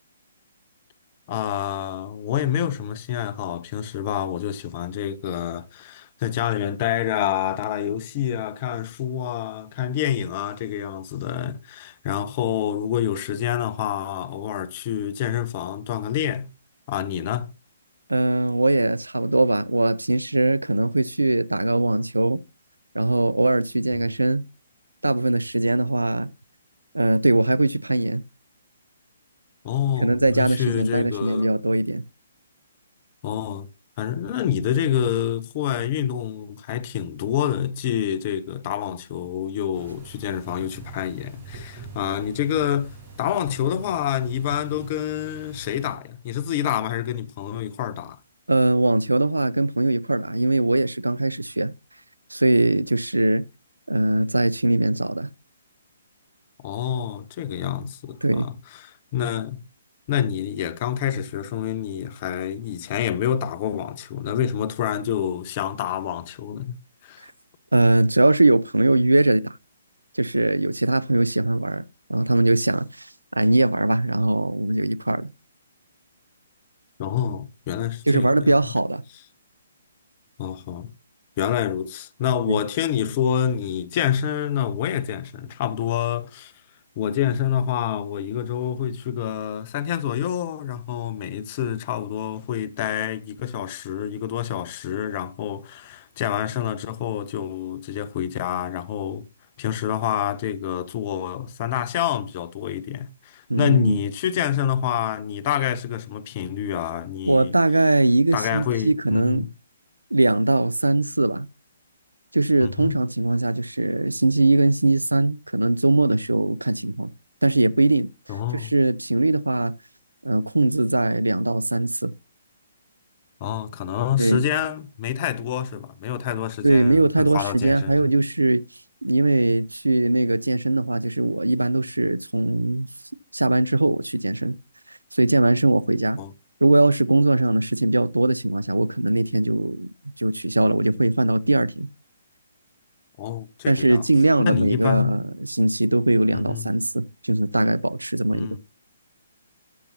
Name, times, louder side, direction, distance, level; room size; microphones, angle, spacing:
voice 1, 1.3-16.5 16.9-17.5 23.9-24.0 29.6-31.5 33.2-33.7 34.0-48.2 56.6-59.7 60.1-67.3 77.0-78.6 80.4-80.9 81.4-86.5 87.0-99.2 99.6-107.5 108.3-109.5 112.6-113.0 118.3-118.7 123.4-128.1 136.2-136.3 143.2-144.1 144.4-145.3 146.3-146.7 148.3-148.6, left 10 dB, 35° left, 0.7 m, -27 dB
voice 2, 18.1-22.4 22.9-24.4 25.0-26.3 26.9-28.2 30.0-32.0 48.5-51.7 52.3-53.5 53.9-55.3 58.2-58.5 67.7-69.6 70.1-75.3 78.1-79.0 82.5-82.6 103.5-104.0 107.2-109.5 110.1-111.5 112.3-117.1 117.4-118.1 118.5-119.8 120.2-122.1 124.2-124.4 126.6-128.6 129.0-132.9 133.3-134.6 134.9-136.2 136.6-141.9 143.7-148.6, right 2 dB, 80° right, 0.5 m, -21 dB
sound 1, 39.7-45.9, right 3 dB, 35° right, 5.4 m, -44 dB
13.0 x 7.0 x 2.8 m
figure-of-eight pair, 130°, 0 cm